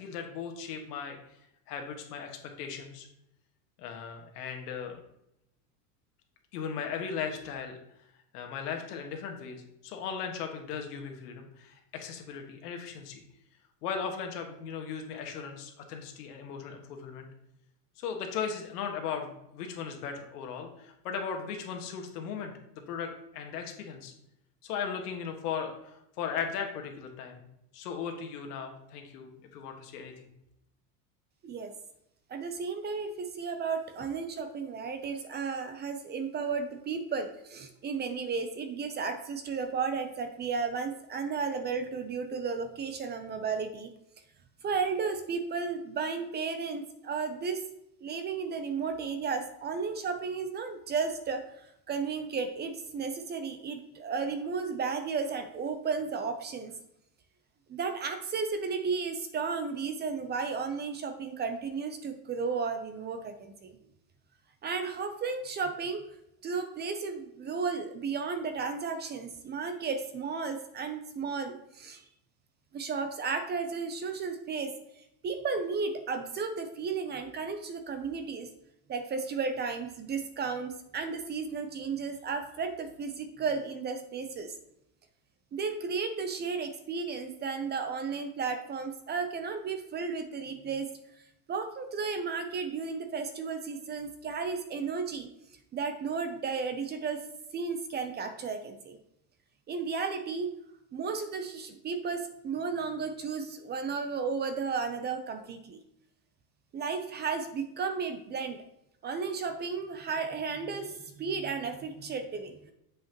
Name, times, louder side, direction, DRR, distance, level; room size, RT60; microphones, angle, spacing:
voice 1, 0.0-1.4 1.7-3.1 3.8-5.0 6.5-7.8 8.3-13.2 13.8-17.3 18.0-24.1 24.6-27.4 27.7-30.3, left 6 dB, 85° left, 3 dB, 1.6 m, -37 dB
voice 2, 32.3-43.9 44.6-47.6 48.0-56.7 57.7-63.8 64.6-66.0 66.4-72.0 72.7-78.5 78.9-84.5 85.5-90.9 91.5-95.3 95.7-97.2 97.5-99.0 99.7-100.5 100.9-105.8 106.7-108.6 109.0-112.7, right 5 dB, 25° right, 7 dB, 0.5 m, -34 dB
7.5 x 5.7 x 2.9 m, 0.79 s
supercardioid pair, 130°, 46 cm